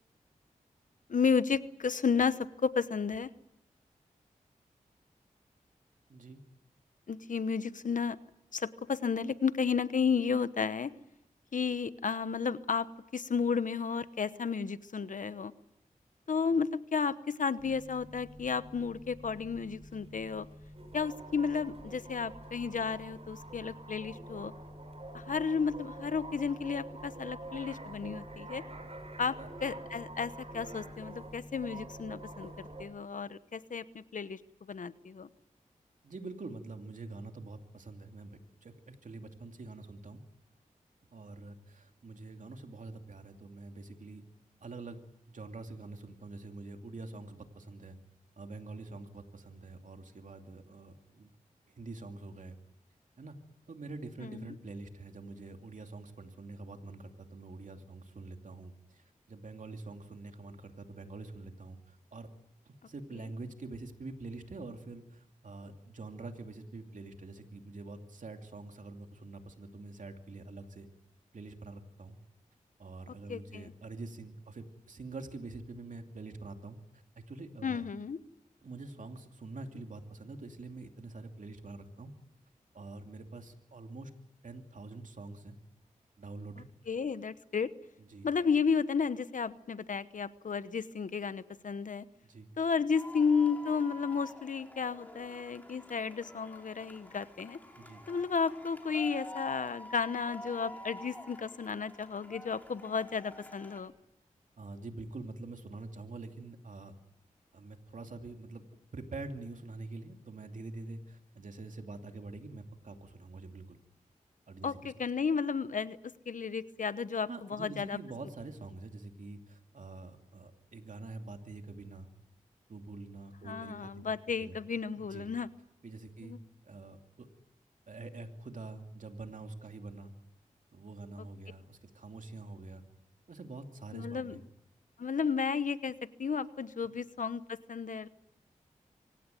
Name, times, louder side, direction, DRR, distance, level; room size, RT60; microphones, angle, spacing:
voice 1, 1.1-3.3 7.1-8.2 8.5-10.9 11.5-12.9 13.1-15.5 16.3-20.5 20.9-24.5 25.1-28.6 29.2-34.4 34.7-35.3 54.2-54.5 73.3-73.7 77.6-78.2 86.9-87.7 88.2-92.1 92.6-97.6 98.1-103.9 114.6-116.0 116.3-118.0 123.4-125.5 126.2-126.4 133.9-134.4 135.0-138.1, left 5 dB, 65° left, 14 dB, 1.0 m, -32 dB
voice 2, 6.1-6.4 29.4-29.5 36.0-40.2 41.1-44.2 44.6-45.0 45.3-48.0 48.4-51.3 51.8-52.6 53.2-53.3 53.7-62.3 62.7-70.9 71.3-72.2 72.8-76.8 77.2-77.8 78.6-82.1 82.7-84.1 84.4-85.6 86.2-86.7 88.1-88.3 92.2-92.5 97.8-98.0 104.6-106.9 107.5-108.6 108.9-113.8 114.5-114.9 117.3-122.1 122.7-124.1 124.4-124.6 124.9-125.3 125.8-126.3 126.7-127.3 127.9-130.1 130.7-132.8 133.3-134.5, right 3 dB, 65° right, 5 dB, 2.7 m, -46 dB
sound 1, 17.6-32.8, right 1 dB, 45° right, 5.9 m, -47 dB
sound 2, 92.9-103.8, left 1 dB, 10° left, 5.1 m, -48 dB
24.5 x 17.5 x 9.3 m, 0.87 s
cardioid pair, 55°, 14 cm